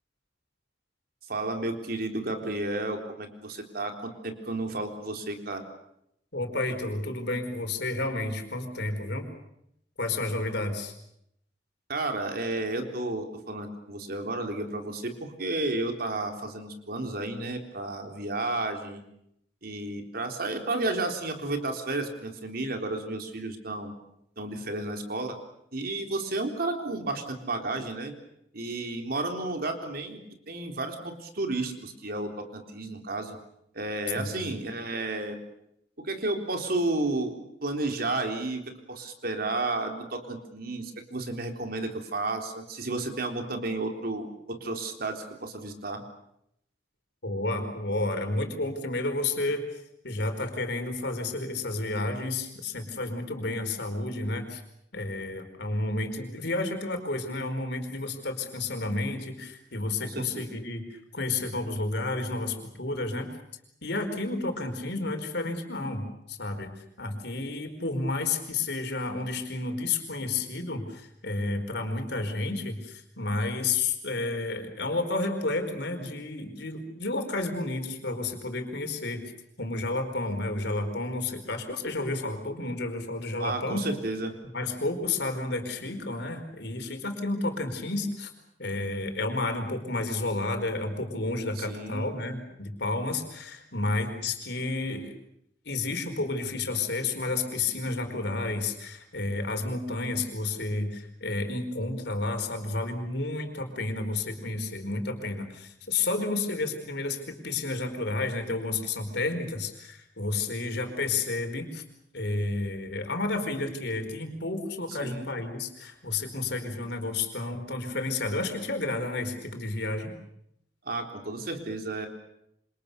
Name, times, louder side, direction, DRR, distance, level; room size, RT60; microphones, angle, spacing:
voice 1, 1.3-5.7 11.9-19.0 19.6-24.0 24.4-25.3 25.7-28.2 28.5-30.2 30.5-33.4 33.7-35.4 36.0-37.3 37.6-46.0 60.0-60.5 83.4-84.3 91.6-92.1 114.9-115.3 120.9-122.1, right 2 dB, 55° right, 5 dB, 3.9 m, -32 dB
voice 2, 6.3-9.3 10.0-10.9 34.1-34.5 47.2-54.6 54.9-63.3 63.8-79.3 79.6-83.9 84.5-88.3 88.6-95.1 95.6-111.8 112.1-120.1, left 2 dB, 70° left, 5 dB, 4.8 m, -31 dB
27.5 x 26.5 x 6.9 m, 0.77 s
head